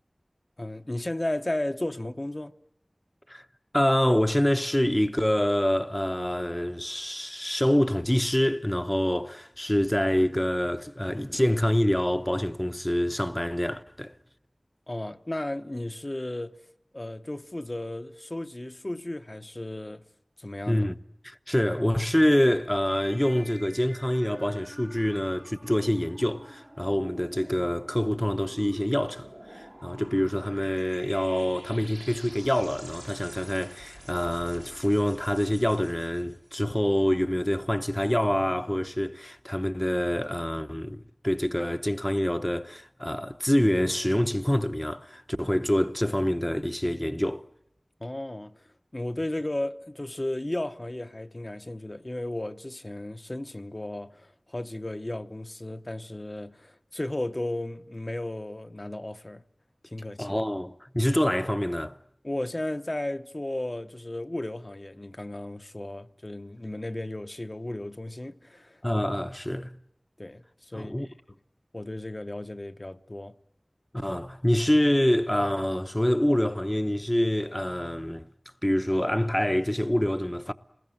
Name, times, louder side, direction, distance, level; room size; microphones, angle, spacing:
voice 1, 0.6-2.5 14.9-16.6 16.9-20.0 20.4-20.9 48.0-59.4 59.8-60.4 62.2-68.8 70.2-71.1 71.7-73.3, left 1 dB, 40° left, 0.9 m, -34 dB
voice 2, 3.7-14.1 20.7-21.0 21.2-47.4 60.2-62.0 68.8-69.8 70.7-71.1 73.9-78.3 78.6-80.5, left 1 dB, 20° left, 0.8 m, -26 dB
sound 1, 22.9-36.6, right 1 dB, 20° right, 0.9 m, -47 dB
27.0 x 20.5 x 7.8 m
wide cardioid pair, 40°, 0 cm